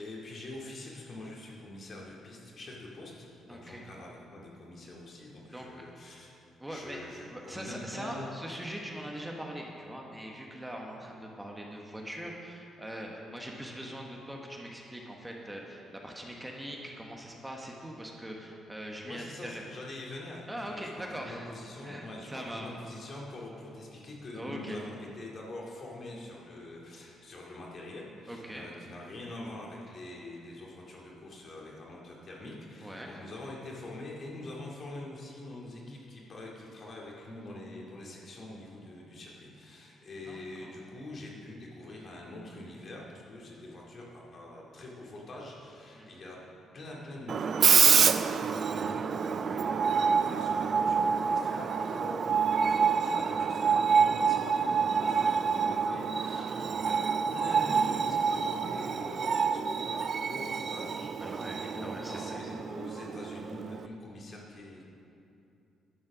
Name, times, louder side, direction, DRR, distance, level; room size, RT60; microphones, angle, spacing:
voice 1, 0.0-6.3 6.7-8.3 19.0-20.9 21.2-46.4 46.7-57.0 57.3-64.9, left 2 dB, 45° left, -3 dB, 2.3 m, -45 dB
voice 2, 3.5-3.8 5.5-5.8 6.6-7.0 7.3-19.6 20.5-21.5 21.8-22.7 24.3-24.8 28.3-28.7 32.8-33.1 40.3-40.8 46.0-46.2 56.4-56.8 61.2-62.6, equal, 10° right, -1 dB, 1.2 m, -42 dB
Screech, 47.3-63.9, right 6 dB, 50° right, 0.4 m, -27 dB
11.0 x 6.4 x 6.1 m, 2.6 s
cardioid pair, 90°, 0 cm